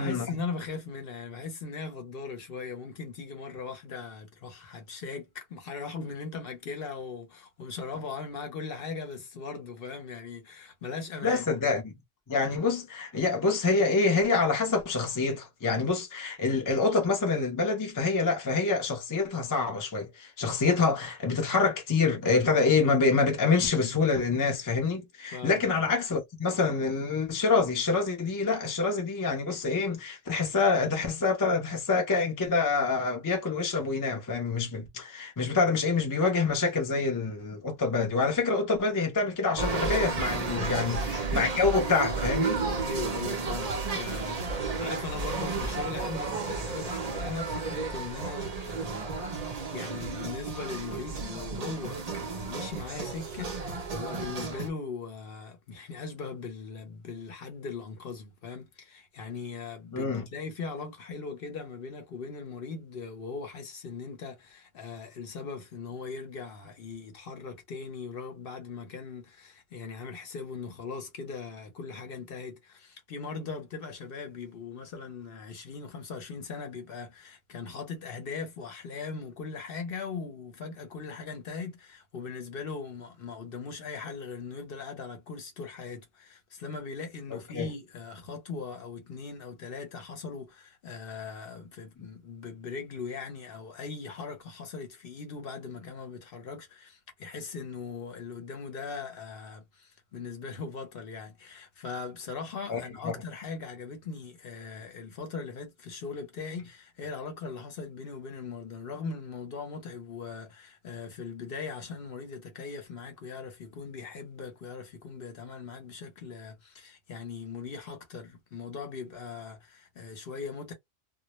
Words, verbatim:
بحس ان انا بخاف منها، يعني بحس ان هي غدارة شوية، ممكن تيجي مرة واحدة تروح هبشاك رغم ان انت مأكلها و- ومشربها وعامل معاها كل حاجة، بس برضه فاهم يعني ملهاش لا امان. صدقني، يعني بص، هي بص هي ايه، هي على حسب شخصيتها. يعني بص، ال- القطط مثلا البلدي، فهي لا فهي شخصيتها صعبة شوية، شخصيتها بتتحرك كتير، آه، ابتدى ايه، ما, ب- ما بتأمنش بسهولة للناس، فاهمني. لكن على عكس مثلا الشرازي، الشرازي دي لا الشرازي دي يعني بص ايه، تحسها تحسها ابتدى تحسها كائن كده، آه، بياكل ويشرب وينام، فاهم؟ مش بي- مش بتاع ده، مش ايه، مش بيواجه مشاكل زي القطة البلدي. وعلى فكرة القطة البلدي هي بتعمل كده عشان تتكيف مع ال... يعني مع الجو بتاعها، فاهمني. ايوه ايوه فاهمك. آه، عارف انا برضه في الشغل عندي القطط بلاقي نفسي خايف منها. آه، يعني بالنسبه للبيت لو هو ماشي معايا سكه، ببقى بالنسبه له آه، يعني اشبه بال بالحد اللي انقذه، فاهم؟ يعني آه، ب- امم. بتلاقي في علاقه حلوه كده ما بينك وبين المريض، آه، وهو حاسس ان انت آه، السبب في ان هو يرجع يتحرك تاني رغم- بعد ما كان يعني عامل حسابه انه خلاص كده كل حاجة انتهت. في مرضى بتبقى شباب بيبقوا مثلا عشرين وخمسة وعشرين سنة، بيبقى كان حاطط أهداف وأحلام وكل حاجة، وفجأة كل حاجة انتهت، وبالنسبة له ما ما قدموش أي حل غير إنه يفضل قاعد على الكرسي طول حياته. بس لما بيلاقي إنه اوكي. في آه، خطوة أو اتنين أو تلاتة حصلوا آه، في- ب- برجله يعني، أو أي حركة حصلت في إيده بعد ما كان ما بيتحركش، يحس إنه اللي قدامه ده آه، بالنسبة له بطل يعني. فبصراحة أنا ايوه. أكتر حاجة عجبتني آه، الفترة اللي فاتت في الشغل بتاعي هي العلاقة اللي حصلت بيني وبين المرضى، رغم إن الموضوع متعب وفي البداية عشان المريض يتكيف معاك ويعرف يكون بيحبك ويعرف يكون بيتعامل معاك بشكل آه، يعني مريح أكتر. الموضوع بيبقى آه، شوية متعب.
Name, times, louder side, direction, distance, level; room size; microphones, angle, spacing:
voice 1, 0.0-11.5 21.5-21.7 25.3-25.6 40.6-40.8 42.8-120.7, left 4 dB, 60° left, 0.8 m, -39 dB
voice 2, 11.2-11.9 12.3-42.6 59.9-60.2 87.5-87.7 102.7-102.8 103.0-103.1, left 4 dB, 25° left, 0.4 m, -26 dB
sound 1, 39.6-54.7, right 4 dB, 45° right, 0.5 m, -32 dB
2.2 x 2.0 x 2.9 m
omnidirectional pair, 1.2 m